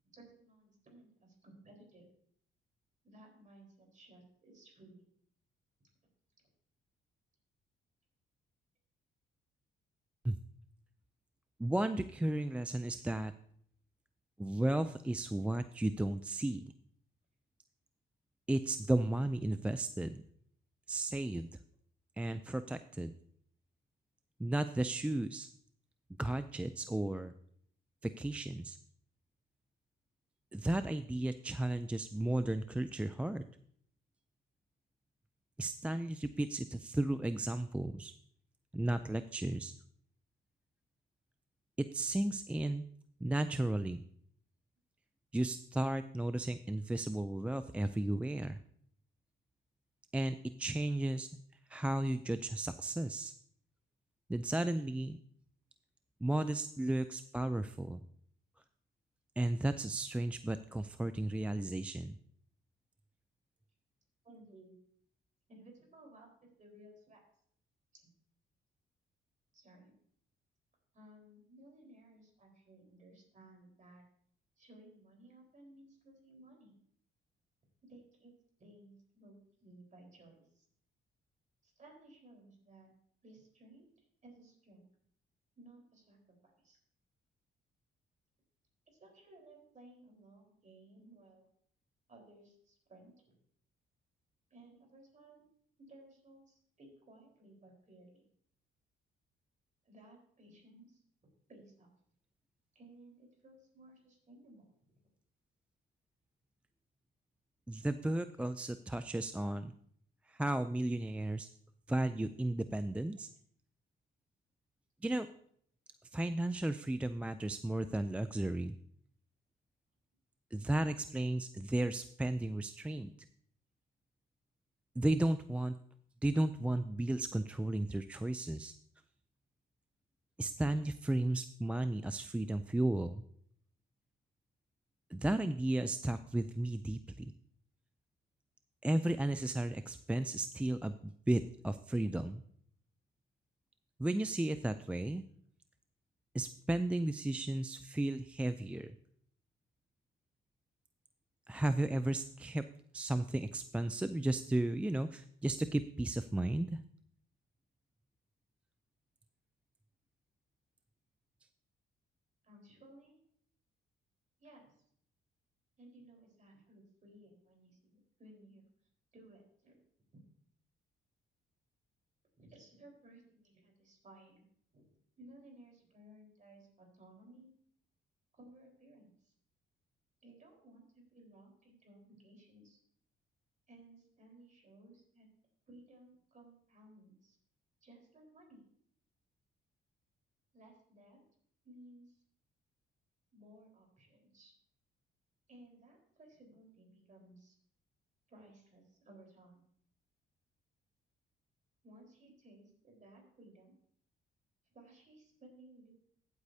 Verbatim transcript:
doesn't know instincts as competitive. That mindset shift is freeing. One recurring lesson is that wealth is what you don't see. It's the money invested, saved, and protected, not the shoes, gadgets, or vacations. That idea challenges modern culture hard. Stanley repeats it through examples, not lectures. It sinks in naturally. You start noticing invisible wealth everywhere, and it changes how you judge success. Then suddenly, modest looks powerful, and that's a strange but comforting realization. Indeed, invisible wealth is the real flex. Sorry. Um, millionaires actually understand that showing money often means losing money. They keep things low key by choice. Stanley shows that restraint is a strength, not a sacrifice. It's actually like playing a long game while others sprint, and over time, the results speak quietly but clearly. That patience pays off, and it feels more sustainable. The book also touches on how millionaires value independence. You know, financial freedom matters more than luxury. That explains their spending restraint. They don't want they don't want bills controlling their choices. Stanley frames money as freedom fuel. That idea stuck with me deeply. Every unnecessary expense is still a bit of freedom. When you see it that way, spending decisions feel heavier. Have you ever skipped something expensive just to, you know, just to keep peace of mind? Actually, yes. And you know, it's actually freeing when you see when you do it. It's surprisingly satisfying. Millionaires prioritize autonomy over appearance. They don't want to be locked into obligations. And Stanley shows that freedom compounds, just like money. Less debt means more options. And that flexibility becomes priceless over time. Once you taste that freedom, flashy spending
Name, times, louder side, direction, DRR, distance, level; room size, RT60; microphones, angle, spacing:
voice 1, 0.1-2.1 3.0-5.1 6.4-6.5 64.2-64.8 65.5-66.3 66.6-67.2 68.0-68.1 69.5-69.9 70.9-74.0 74.6-76.7 77.8-78.3 78.6-80.7 81.6-82.9 83.2-83.9 84.2-84.8 85.6-86.2 86.6-86.8 88.9-91.5 92.1-93.1 94.5-95.5 95.8-98.3 99.8-101.0 101.5-101.9 102.7-104.7 113.1-113.2 162.4-163.2 164.4-164.7 165.8-168.6 169.1-169.8 170.1-170.2 172.4-174.5 174.7-174.9 175.2-177.5 178.4-179.3 180.2-182.8 183.7-185.3 185.7-187.4 187.8-188.6 190.5-191.2 191.6-192.2 193.3-194.5 195.5-197.6 198.3-199.6 201.8-203.7 204.7-206.0, right 1 dB, 40° right, 1 dB, 4.2 m, -59 dB
voice 2, 11.6-13.3 14.4-16.6 18.5-20.2 20.9-21.5 22.2-23.1 24.4-25.5 26.2-27.3 28.0-28.8 30.5-33.4 35.6-38.1 38.7-39.7 41.8-42.8 43.2-44.0 45.3-48.6 50.1-51.3 51.7-53.3 54.3-55.2 56.2-58.0 59.4-62.2 107.7-109.7 110.3-111.5 111.9-113.3 115.0-115.3 116.1-118.8 120.5-123.1 125.0-125.8 126.2-128.7 130.4-133.2 135.1-137.3 138.8-142.4 144.0-145.2 146.3-148.9 151.5-152.6 152.9-156.8, right 1 dB, 5° right, 10 dB, 0.4 m, -34 dB
15.0 x 8.4 x 2.7 m, 0.63 s
cardioid pair, 90°, 20 cm